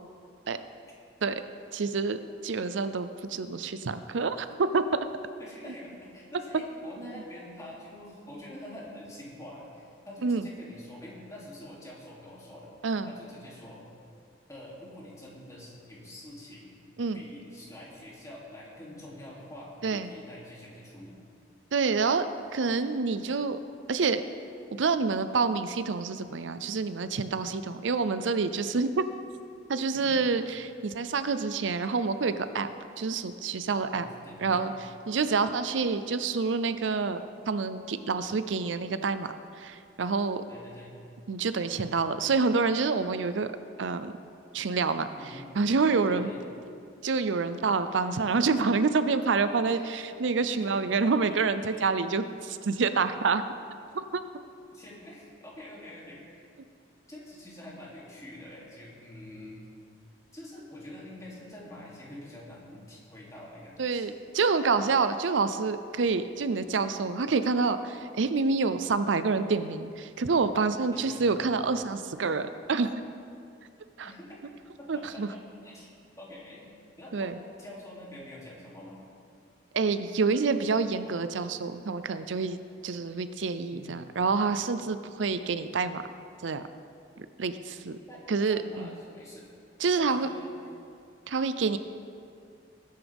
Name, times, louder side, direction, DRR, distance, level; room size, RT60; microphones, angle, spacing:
voice 1, 1.7-5.1 10.2-10.4 12.8-13.1 17.0-17.2 19.8-20.1 21.7-23.6 23.9-24.2 24.7-29.1 29.7-32.7 33.0-34.1 34.4-34.7 35.1-37.2 37.5-40.4 41.3-43.5 43.8-44.1 44.5-45.1 45.6-46.3 47.0-53.4 53.9-54.2 63.8-73.0 74.0-74.1 74.9-75.3 77.1-77.3 79.7-86.0 86.4-86.6 87.4-88.0 88.3-88.9 89.8-90.3 91.3-91.8, right 4 dB, 80° right, 11 dB, 0.5 m, -27 dB
voice 2, 5.4-12.7 13.0-13.8 14.5-16.8 17.1-21.1 29.9-30.2 33.9-34.6 40.5-40.9 45.2-45.5 46.1-46.4 47.6-48.1 49.6-50.2 50.5-51.4 51.7-52.0 54.7-56.5 57.1-59.7 60.3-64.1 70.9-71.3 74.0-74.5 74.8-76.7 77.0-79.0 83.7-84.0 88.1-88.2 88.5-89.5 90.0-90.6, left 1 dB, 20° left, -5 dB, 2.9 m, -46 dB
19.5 x 10.0 x 3.6 m, 2.4 s
head